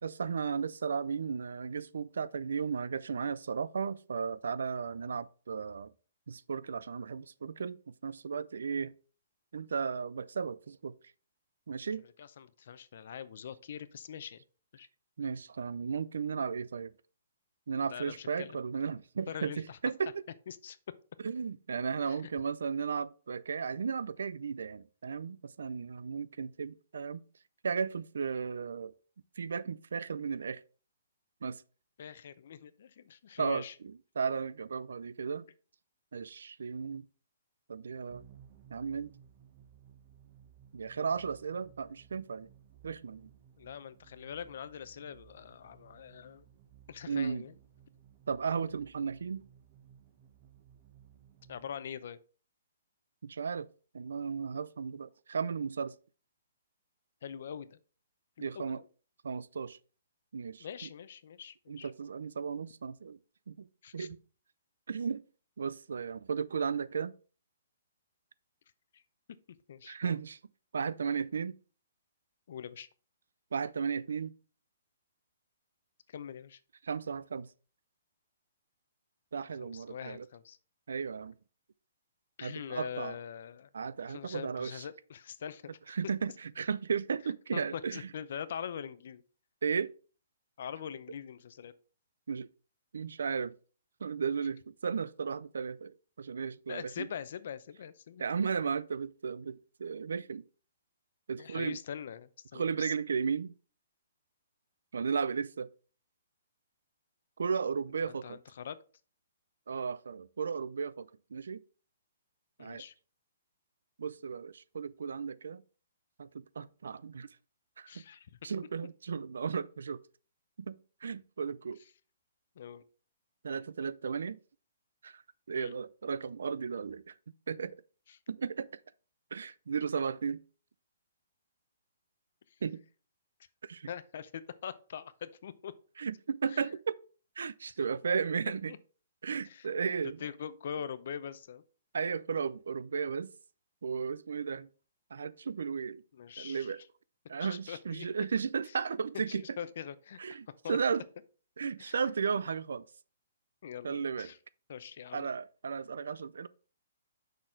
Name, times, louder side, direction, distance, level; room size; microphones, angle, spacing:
voice 1, 0.0-5.9 6.3-8.9 9.5-10.9 11.7-12.0 15.2-16.9 17.7-20.2 21.2-27.2 27.6-28.9 29.4-30.6 31.4-31.6 33.4-35.5 36.1-37.1 37.7-38.2 38.7-39.1 40.7-42.5 42.8-43.3 47.1-47.4 48.3-49.4 53.2-53.7 53.9-56.0 58.4-58.8 59.2-59.8 60.3-60.7 61.7-63.2 63.5-63.7 63.9-64.2 64.9-65.2 65.6-67.1 69.8-70.4 70.7-71.6 73.5-74.3 76.8-77.5 79.3-80.3 80.9-81.4 82.4-83.2 83.7-84.8 85.9-88.0 89.6-89.9 92.3-92.5 92.9-93.5 94.0-97.1 98.2-100.4 101.3-101.8 102.5-103.5 104.9-105.7 107.4-108.4 109.7-111.6 112.6-112.8 114.0-115.6 116.2-117.3 117.8-118.0 118.4-120.0 120.6-121.8 123.4-124.4 125.0-125.2 125.5-127.1 127.5-127.7 128.3-128.7 129.3-130.4 132.6-132.8 133.6-133.9 136.0-137.0 137.4-138.7 139.2-140.2 141.9-143.3 143.8-144.7 145.1-146.0 146.4-146.8 147.3-149.4 150.2-151.0 151.6-152.8 153.8-154.3 155.1-156.5, right 6 dB, 85° right, 0.4 m, -35 dB
voice 2, 12.2-14.4 14.7-14.9 17.9-18.6 19.3-19.8 20.5-20.8 22.0-22.2 32.0-33.8 43.6-46.4 46.9-47.5 51.5-52.2 57.2-57.8 58.4-58.9 60.6-61.9 63.8-64.1 68.9-69.0 69.3-69.4 69.7-70.1 72.5-72.9 76.1-76.6 79.6-80.6 82.4-83.7 84.1-85.8 87.5-89.2 90.6-91.7 96.7-98.2 101.4-102.9 108.1-108.8 112.6-112.9 117.9-118.3 122.6-122.8 125.5-125.8 128.1-128.2 133.9-135.7 136.5-136.6 138.7-138.8 139.4-139.7 140.2-141.6 146.1-146.7 147.4-148.1 149.3-150.4 150.6-150.8 151.8-152.0 153.6-154.4 154.7-155.3, left 8 dB, 55° left, 0.6 m, -43 dB
drone engine, 38.1-51.8, right 9 dB, 30° right, 0.9 m, -59 dB
6.4 x 4.1 x 4.4 m
hypercardioid pair, 165°, 0 cm